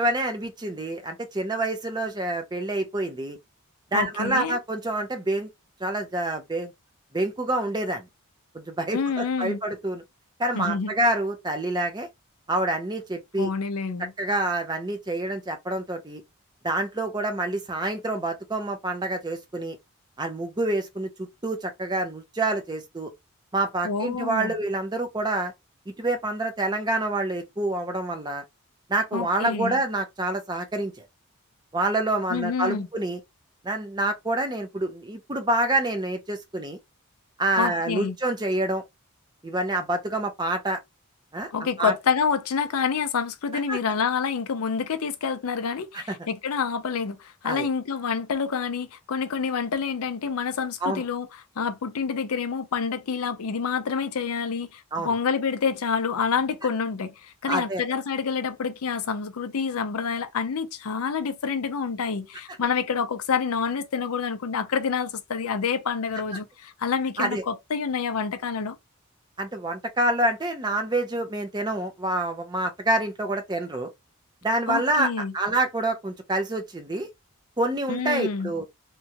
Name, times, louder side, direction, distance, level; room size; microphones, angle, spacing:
voice 1, 0.0-3.4 3.9-5.5 5.8-6.7 7.1-8.1 8.5-10.0 10.4-12.1 12.5-13.5 14.2-16.2 16.6-19.8 20.2-23.1 23.5-25.5 26.0-28.4 28.9-30.9 31.7-33.2 33.6-36.8 37.4-38.8 39.4-40.8 41.3-41.5 41.8-41.9 43.7-43.8 45.9-46.2 47.4-47.7 50.8-51.0 54.9-55.1 57.5-57.8 67.2-67.4 69.4-73.9 74.4-77.1 77.6-78.7, right 2 dB, 20° right, 0.5 m, -27 dB
voice 2, 3.9-4.6 8.9-9.6 10.5-10.9 13.4-14.1 23.8-24.5 29.1-29.7 32.3-32.9 37.6-38.2 41.5-51.3 51.6-68.8 74.7-75.3 77.9-78.5, left 6 dB, 75° left, 0.5 m, -27 dB
3.0 x 2.3 x 2.7 m
head